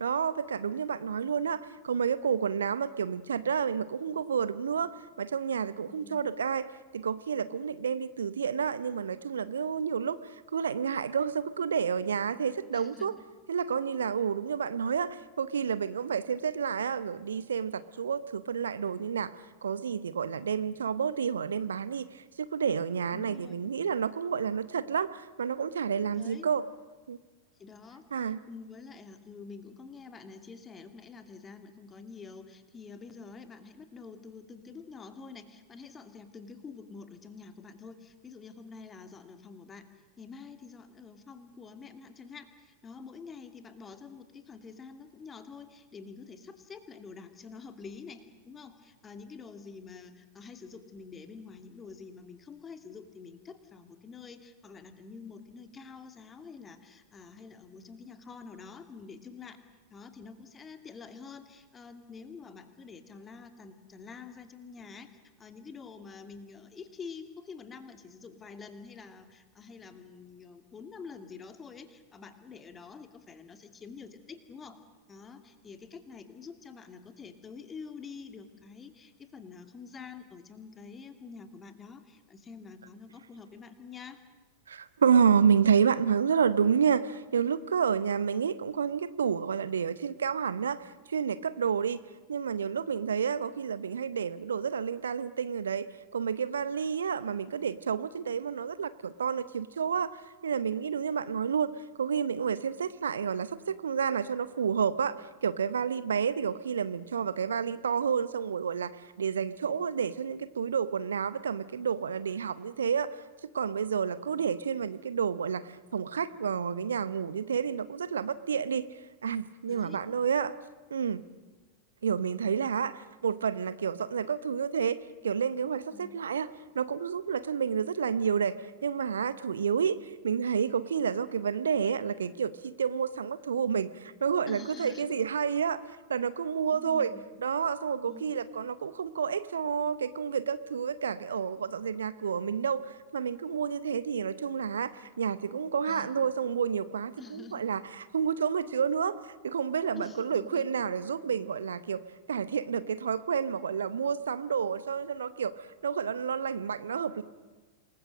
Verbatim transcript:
Đó, với cả đúng như bạn nói luôn á, có mấy cái cổ quần áo mà, kiểu, mình chật á, mình mặc cũng không có vừa được nữa, mà trong nhà thì cũng không cho được ai, thì có khi là cũng định đem đi từ thiện á. Nhưng mà nói chung là cứ nhiều lúc cứ lại ngại cơ, xong cứ để ở nhà thế chất đống suốt. Thế là coi như là, ừ, đúng như bạn nói á, có khi là mình cũng phải xem xét lại á, rồi đi xem giặt giũ các thứ, phân loại đồ như nào, có gì thì, gọi là, đem cho bớt đi hoặc là đem bán đi, chứ cứ để ở nhà này thì Đúng rồi, mình nghĩ là nó cũng, gọi là, nó chật lắm, mà nó cũng chả để làm gì đấy. cơ. Ừm, Thì đó, à. ừm, với lại là, ừ, mình cũng có nghe bạn là chia sẻ lúc nãy là thời gian bạn không có nhiều, thì, ờ, bây giờ ấy, bạn hãy bắt đầu từ từng cái bước nhỏ thôi này. Bạn hãy dọn dẹp từng cái khu vực một ở trong nhà của bạn thôi. Ví dụ như hôm nay là dọn ở phòng của bạn, ngày mai thì dọn ở phòng của mẹ bạn chẳng hạn. Đó, mỗi ngày thì bạn bỏ ra một cái khoảng thời gian nó cũng nhỏ thôi, để mình có thể sắp xếp lại đồ đạc cho nó hợp lý này, đúng không? Ờ, những cái đồ gì mà, ờ, hay sử dụng thì mình để bên ngoài, những đồ gì mà mình không có hay sử dụng thì mình cất vào một cái nơi hoặc là đặt ở như một cái nơi cao ráo hay là à, hay là ở một trong cái nhà kho nào đó thì mình để chung lại. Đó, thì nó cũng sẽ tiện lợi hơn. Ờ, nếu như mà bạn cứ để tràn la tàn tràn lan ra trong nhà ấy, ờ, những cái đồ mà mình, ờ, ít khi có khi một năm bạn chỉ sử dụng vài lần hay là, à, hay là, ừm, ờ, bốn năm lần gì đó thôi ấy, mà bạn cứ để ở đó thì có phải là nó sẽ chiếm nhiều diện tích, đúng không? Đó, thì cái cách này cũng giúp cho bạn là có thể tối ưu đi được cái cái phần, à, không gian ở trong cái khu nhà của bạn đó. Bạn xem là có nó có phù hợp với bạn không nha. Ờ, mình thấy bạn nói rất là đúng nha. Nhiều lúc á, ở nhà mình ấy cũng có những cái tủ, gọi là, để ở trên cao hẳn á, chuyên để cất đồ đi. Nhưng mà nhiều lúc mình thấy á, có khi là mình hay để những đồ rất là linh ta linh tinh ở đấy. Có mấy cái vali á, mà mình cứ để trống ở trên đấy mà nó rất là, kiểu, to, nó chiếm chỗ á. Nên là mình nghĩ đúng như bạn nói luôn, có khi mình cũng phải xem xét lại, gọi là, sắp xếp không gian nào cho nó phù hợp á. Kiểu, cái vali bé thì có khi là mình cho vào cái vali to hơn, xong rồi, gọi là, để dành chỗ để cho những cái túi đồ quần áo với cả mấy cái đồ, gọi là, để học như thế á. Chứ còn bây giờ là cứ để chuyên vào những cái đồ, gọi là, phòng khách vào cái nhà ngủ như thế thì nó cũng rất là bất tiện đi. À, nhưng mà Đấy. bạn ơi á, ừm, kiểu, mình thấy là á, một phần là, kiểu, dọn dẹp các thứ như thế, kiểu, lên kế hoạch sắp xếp Ừm, lại á, nó cũng giúp là cho mình được rất là nhiều này. Nhưng mà á, chủ yếu ấy, mình thấy có khi là do cái vấn đề á, là cái, kiểu, chi tiêu mua sắm các thứ của mình, nó, gọi là, cứ thấy cái gì hay á, là nó cứ mua thôi. ừm, Đó, xong rồi có khi là có nó cũng không có ích cho cái công việc các thứ với cả cái ổ gọn dọn dẹp nhà cửa của mình đâu. Mà mình cứ mua như thế thì nói chung là á, nhà thì cũng có hạn đấy. thôi, xong rồi mua nhiều quá thì cũng, gọi là, không có chỗ mà chứa nữa. Thì không biết là bạn có lời khuyên nào để giúp mình, gọi là, kiểu, cải thiện được cái thói quen mà, gọi là, mua sắm đồ cho cho nó, kiểu, nó, gọi là, nó lành mạnh, nó hợp lý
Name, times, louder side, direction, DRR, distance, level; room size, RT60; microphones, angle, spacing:
voice 1, 0.0-4.9 5.2-6.7 6.9-10.2 10.5-13.1 13.5-26.6 27.1-27.2 28.1-28.4 84.7-92.0 92.3-95.9 96.1-100.1 100.4-101.7 102.0-105.1 105.4-113.2 113.5-118.9 119.2-120.5 120.9-121.2 122.0-126.5 126.7-135.8 136.1-137.1 137.4-149.2 149.4-152.0 152.3-157.2, right 7 dB, 70° right, 16 dB, 0.8 m, -30 dB
voice 2, 5.9-6.2 12.7-13.1 23.1-23.6 26.1-26.5 27.6-39.9 40.2-59.6 59.9-65.1 65.4-74.8 75.1-84.2 119.7-120.0 125.9-126.2 134.5-135.1 136.7-137.3 138.0-138.4 145.9-146.1 147.2-147.6 149.9-150.7, left 5 dB, 20° left, 8 dB, 2.5 m, -47 dB
27.5 x 21.5 x 6.4 m, 1.3 s
figure-of-eight pair, 90°, 0 cm